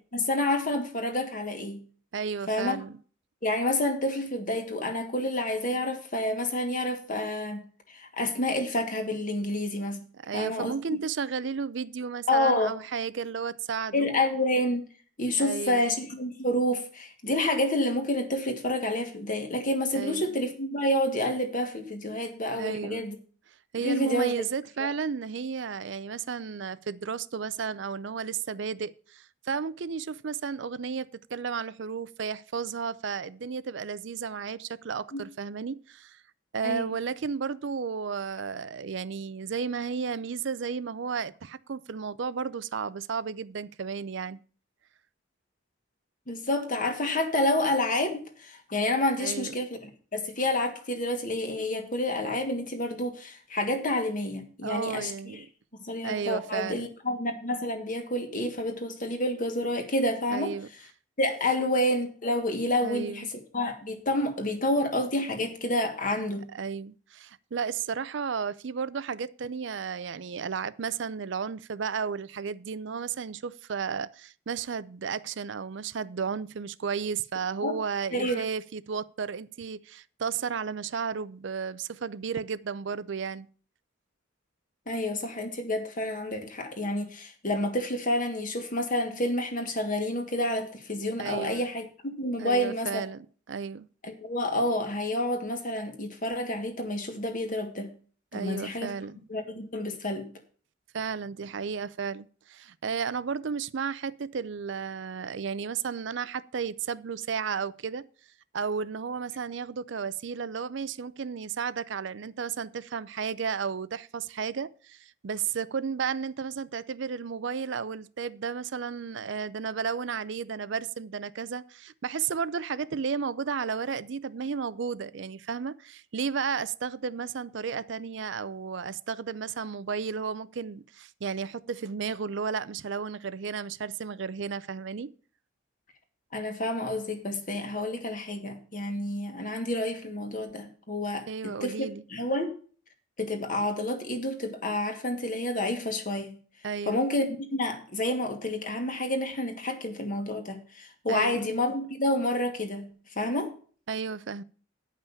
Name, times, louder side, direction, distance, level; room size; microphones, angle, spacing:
voice 1, 0.1-1.8 2.5-2.8 3.4-7.6 7.9-10.0 10.3-11.0 12.3-12.7 13.9-14.8 15.2-23.1 23.8-24.3 35.1-35.2 36.6-36.9 46.3-55.1 55.7-60.5 61.2-66.5 77.6-77.7 78.1-78.4 84.9-93.0 94.0-97.9 98.3-98.9 99.3-100.3 136.3-142.5 143.2-146.4 146.9-153.5, left 1 dB, 40° left, 1.6 m, -29 dB
voice 2, 2.1-3.0 10.2-14.1 15.4-15.8 19.9-20.3 22.6-23.1 23.7-36.2 36.5-44.4 49.2-49.5 54.6-55.5 56.0-56.8 60.3-60.7 61.6-61.7 62.8-63.3 66.5-83.5 91.2-91.6 92.4-93.9 98.3-99.2 100.9-108.0 108.5-135.1 141.3-142.0 146.6-147.1 151.1-151.5 153.9-154.4, right 6 dB, 60° right, 0.5 m, -33 dB
9.8 x 5.6 x 7.0 m
head